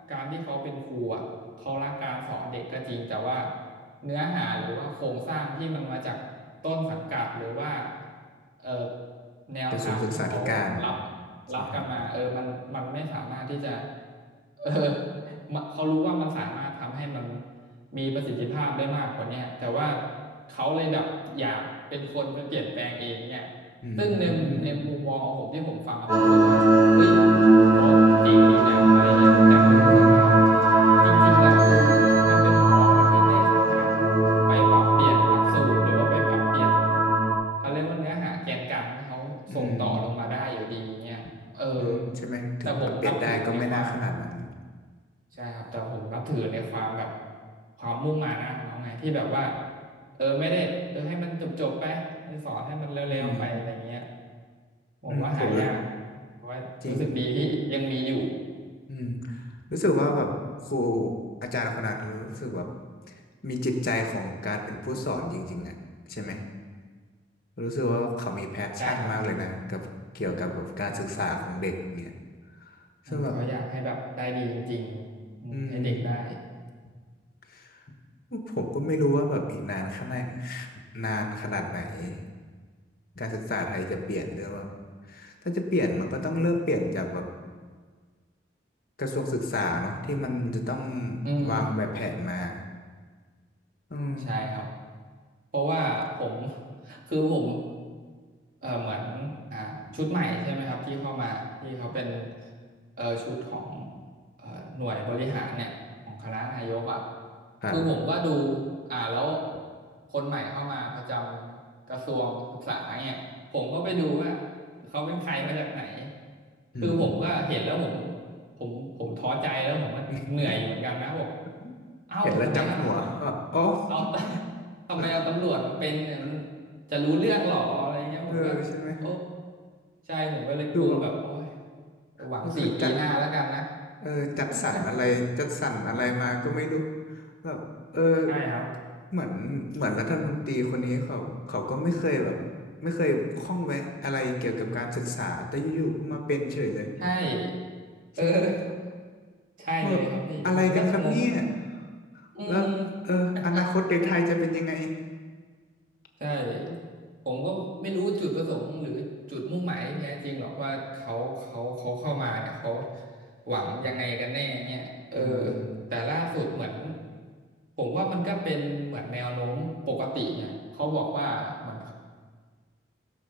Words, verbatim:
การที่เขาเป็นครูอ่ะเขารักการสอนเด็กก็จริงแต่ว่าเนื้อหาหรือว่าโครงสร้างที่มันมาจากต้นสังกัดหรือว่าเออแนวทางศึกษาธิการรับรับกันมาเออมันมันไม่สามารถที่จะเออเขารู้ว่ามันสามารถทำให้มันมีประสิทธิภาพได้มากกว่านี้แต่ว่าเขาเลยแบบอยากเป็นคนไปเปลี่ยนแปลงเองเนี่ยซึ่งในในมุมมองของผมที่ผมฟังผมรู้ว่าเฮ้ยจริงดีนะอะไรอย่างเงี้ยแต่จริงๆแล้วคือมันเป็นมุมมองที่ไม่สามารถไปปรับเปลี่ยนหลักสูตรหรือว่าไปปรับเปลี่ยนเขาเรียกว่าเนื้อหาแกนกลางที่เขาส่งต่อลงมาได้อยู่ดีเนี่ยเออใช่ไหมแต่ผมเปลี่ยนได้ก็ไม่น่าขนาดนั้นใช่ครับแต่ผมนับถือในความแบบความมุ่งมั่นนะน้องไงที่แบบว่าเออไม่ได้เออให้มันจบๆไปสอนให้มันเร็วๆไปอะไรเงี้ยผมว่าหายากเพราะว่ารู้สึกดีที่ยังมีอยู่รู้สึกว่าแบบครูอาจารย์ขนาดนี้รู้สึกว่ามีจิตใจของการเป็นผู้สอนจริงๆอ่ะใช่ไหมรู้สึกว่าเขามีแพชชั่นมากเลยนะกับเกี่ยวกับการศึกษาของเด็กเนี่ยซึ่งแบบเขาอยากให้แบบได้ดีจริงๆให้เด็กได้ผมก็ไม่รู้ว่าแบบอีกนานขนาดนานขนาดไหนการศึกษาไทยจะเปลี่ยนหรือว่าถ้าจะเปลี่ยนมันก็ต้องเริ่มเปลี่ยนจากแบบกระทรวงศึกษาเนาะที่มันจะต้องวางแบบแผนมาใช่ครับเพราะว่าผมคือผมเออเหมือนอ่าชุดใหม่ใช่ไหมครับที่เข้ามาที่เขาเป็นเออชุดของเออหน่วยบริหารเนี่ยของคณะนายกอ่ะคือผมก็ดูอ่าแล้วคนใหม่เข้ามาประจำกระทรวงศึกษาเนี่ยผมก็ไปดูว่าเขาเป็นใครมาจากไหนคือผมก็เห็นแล้วผมผมผมท้อใจแล้วผมก็เหนื่อยเหมือนกันนะผมเอ้าเห็นแล้วจับหัวอ๋อเอาทำไมเอาตำรวจเป็นจะรู้เรื่องหรออะไรเงี้ยผมก็ใช่ไหมใช่ผมก็เลยดูแบบโอ้ยหวังสี่ปีหน้าแล้วกันนะเออจัดสรรอะไรจัดสรรอะไรมาก็ไม่รู้แบบเออใช่ครับเหมือนเหมือนรัฐมนตรีคนนี้เขาเขาก็ไม่เคยแบบไม่เคยคล่องแวะอะไรเกี่ยวกับการศึกษาแต่อยู่มาเป็นเฉยเลยใช่เออใช่เลยครับพี่อะไรกันครับเนี่ยแล้วเอออนาคตเด็กไทยจะเป็นยังไงใช่ผมก็ไม่รู้จุดประสงค์หรือจุดมุ่งหมายแท้จริงหรอกว่าเขาเขาเขาเข้ามาเนี่ยเขาหวังยังไงกันแน่เนี่ยเออแต่ล่าสุดเหมือนผมว่ามันก็เป็นเหมือนแนวโน้มปกติเนี่ยเขาบอกว่ามัน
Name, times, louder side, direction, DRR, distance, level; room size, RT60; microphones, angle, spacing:
voice 1, 0.1-1.2 1.6-3.5 4.0-6.2 6.6-7.9 8.6-8.9 9.5-10.9 11.5-13.8 14.6-17.4 17.9-20.0 20.5-21.6 21.9-23.5 24.0-26.6 26.9-27.2 27.7-30.4 31.0-31.9 32.2-33.9 34.5-37.0 37.6-41.2 41.5-42.0 42.6-44.0 45.4-47.1 47.8-49.6 50.2-54.1 55.0-55.8 56.4-58.4 68.8-69.1 70.9-71.0 73.1-75.1 75.4-76.3 91.2-91.6 94.2-94.6 95.5-96.6 96.8-97.6 98.6-102.3 103.0-103.9 104.4-105.7 106.1-107.0 107.7-108.6 108.9-109.4 110.1-111.6 111.9-113.2 113.5-114.4 114.8-116.1 116.8-118.1 118.6-121.3 122.1-122.9 123.9-124.4 124.9-126.4 126.9-128.6 129.0-129.2 130.1-131.5 132.2-133.6 134.5-134.8 138.3-138.7 147.0-147.5 148.2-148.6 149.6-151.3 152.3-152.9 153.5-153.6 154.0-154.1 156.2-156.6 157.2-163.0 163.5-165.6 165.9-167.0 167.8-171.9, right 1 dB, 50° right, -1 dB, 2.5 m, -30 dB
voice 2, 9.7-10.9 11.6-11.8 23.8-24.7 29.6-30.1 39.5-40.0 41.8-42.7 43.0-44.5 53.1-53.5 55.1-55.7 56.8-57.1 58.9-60.3 60.6-61.1 61.4-62.7 63.4-65.7 66.1-66.4 67.6-69.9 70.1-72.1 73.1-73.4 75.5-76.0 77.5-77.7 78.3-80.7 80.9-82.2 83.1-84.7 85.1-87.2 89.0-92.6 93.9-94.3 107.6-107.8 116.7-117.1 120.1-120.2 120.5-120.6 122.2-123.9 124.2-124.4 125.0-125.1 128.3-129.0 130.7-131.0 132.2-132.9 134.0-137.6 137.9-138.3 139.1-142.4 142.8-146.9 148.2-148.4 149.8-150.0 150.4-151.5 151.7-151.8 152.5-152.7 153.0-154.9 156.6-156.8 165.2-165.7, left 1 dB, 55° left, 4 dB, 1.3 m, -29 dB
sound 1, 26.1-37.3, right 2 dB, 20° right, 3.6 m, -18 dB
18.5 x 6.9 x 5.6 m, 1.5 s
head